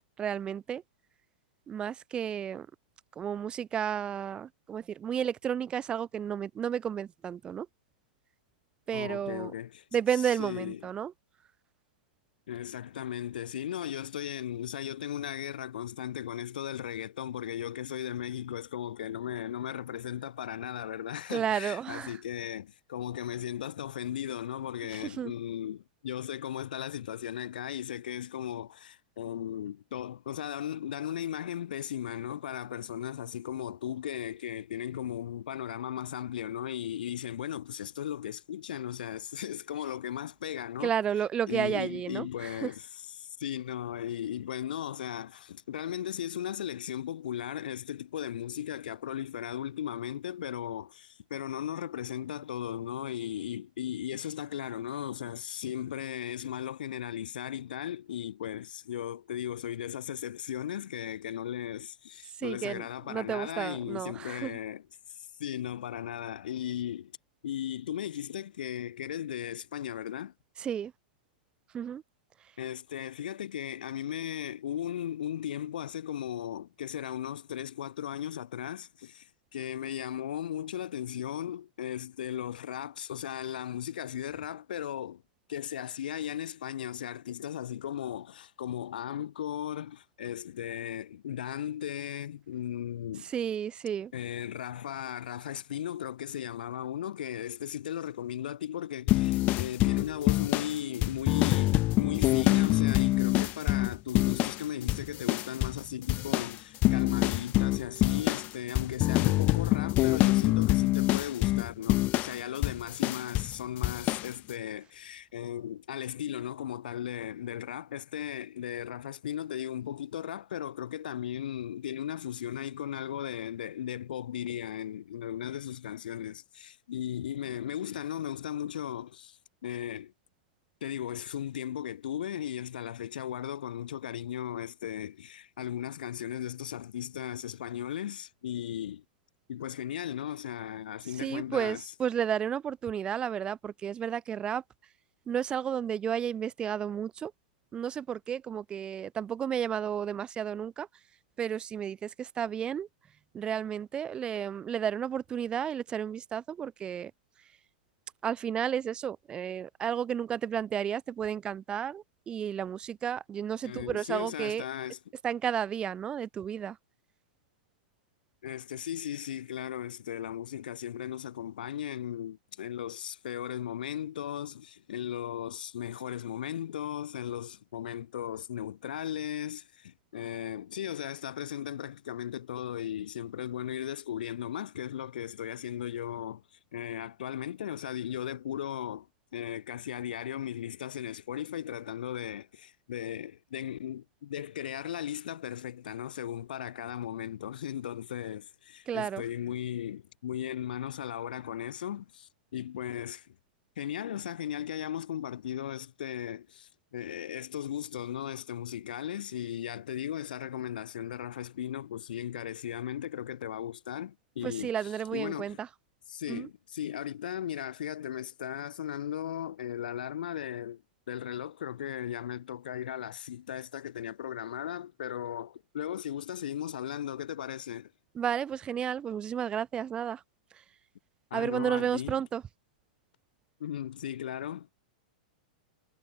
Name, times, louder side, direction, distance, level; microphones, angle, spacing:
voice 1, 0.2-0.8 1.7-2.7 3.2-7.7 8.9-9.5 9.9-11.1 21.3-22.2 25.0-25.3 40.8-42.7 62.4-64.6 70.6-70.9 71.7-72.0 93.2-94.1 141.2-144.6 145.3-147.3 147.7-150.9 151.4-152.9 153.3-157.1 158.2-164.6 165.2-166.8 198.9-199.2 214.4-215.7 216.3-216.5 228.2-230.2 231.3-232.4, right 8 dB, 20° right, 2.3 m, -32 dB
voice 2, 8.9-9.8 10.1-10.9 12.5-40.9 41.5-67.1 67.4-70.3 72.6-85.2 85.5-93.3 94.1-130.1 130.8-139.0 139.5-141.9 163.6-165.0 168.4-186.4 186.7-189.1 189.3-203.3 203.8-215.6 216.1-220.8 221.1-227.9 231.3-232.2 233.6-234.7, left 10 dB, 75° left, 7.4 m, -36 dB
sound 1, 99.1-104.6 104.9-105.8 106.1-113.5 113.8-114.3, left 18 dB, 35° left, 0.8 m, -26 dB
hypercardioid pair, 140°, 5 cm